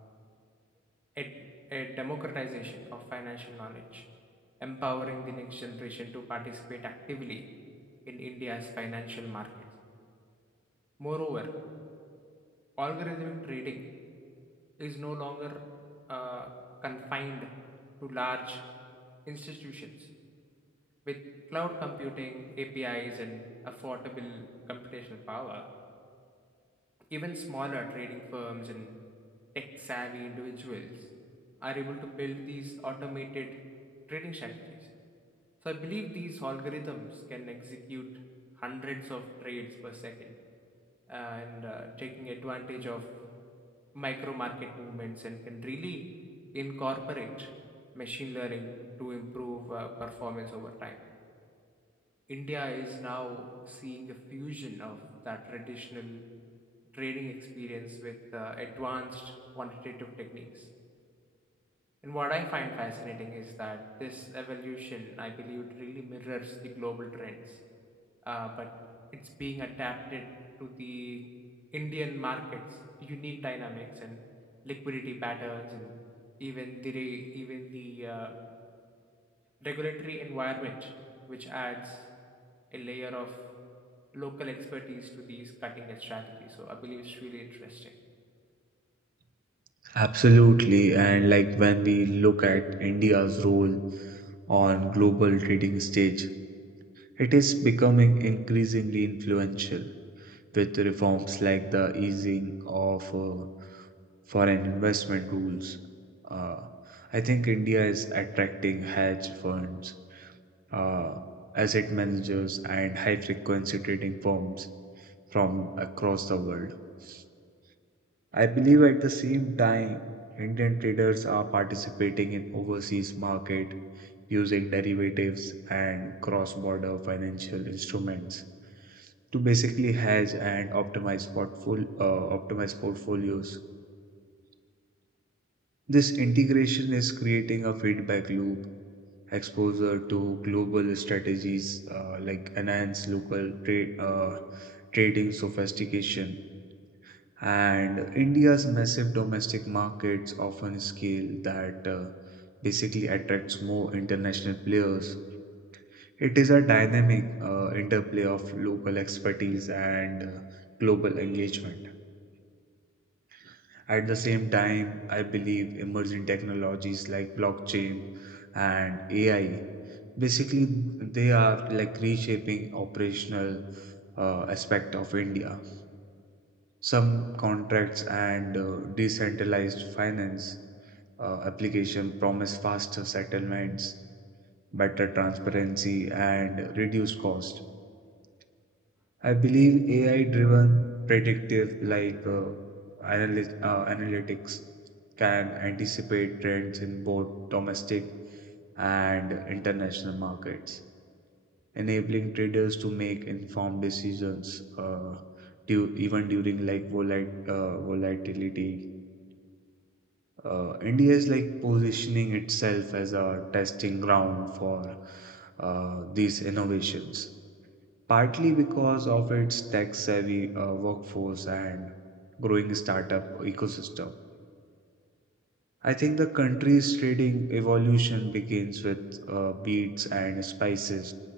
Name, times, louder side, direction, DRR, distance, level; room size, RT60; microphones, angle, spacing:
voice 1, 1.2-4.0 4.6-7.4 8.1-9.5 11.0-11.5 12.8-13.9 14.8-15.6 16.1-16.5 16.8-17.5 18.0-18.6 19.3-20.1 21.1-21.2 21.5-25.7 27.1-28.9 29.5-31.1 31.6-33.5 34.1-34.5 35.6-38.1 38.6-40.4 41.1-43.1 43.9-46.0 46.5-47.5 47.9-48.7 49.0-51.0 52.3-56.2 56.9-60.7 62.0-67.6 68.3-68.7 69.1-70.3 70.6-71.3 71.7-74.2 74.6-75.9 76.4-78.4 79.6-80.9 81.3-82.1 82.7-83.4 84.1-87.9, right 1 dB, 10° right, 1 dB, 2.4 m, -39 dB
voice 2, 89.8-94.2 94.5-96.3 97.2-99.9 100.3-103.5 103.7-103.9 104.3-105.8 106.2-106.7 107.1-110.3 110.7-111.2 111.5-114.7 115.3-116.7 117.1-117.2 118.3-120.0 120.4-123.7 124.3-128.4 129.3-133.6 135.9-138.6 139.3-146.4 147.4-152.1 152.6-155.2 156.2-160.4 160.8-161.8 163.4-163.5 163.9-169.6 170.2-173.9 174.2-175.6 176.8-180.6 181.2-183.9 184.7-187.6 189.2-190.8 191.1-192.6 193.0-194.6 195.2-198.1 198.8-200.8 201.7-205.2 205.7-208.8 210.4-217.3 218.1-221.9 222.4-224.1 225.8-231.1, right 3 dB, 45° right, 12 dB, 0.9 m, -27 dB
28.0 x 25.5 x 5.9 m, 2.3 s
head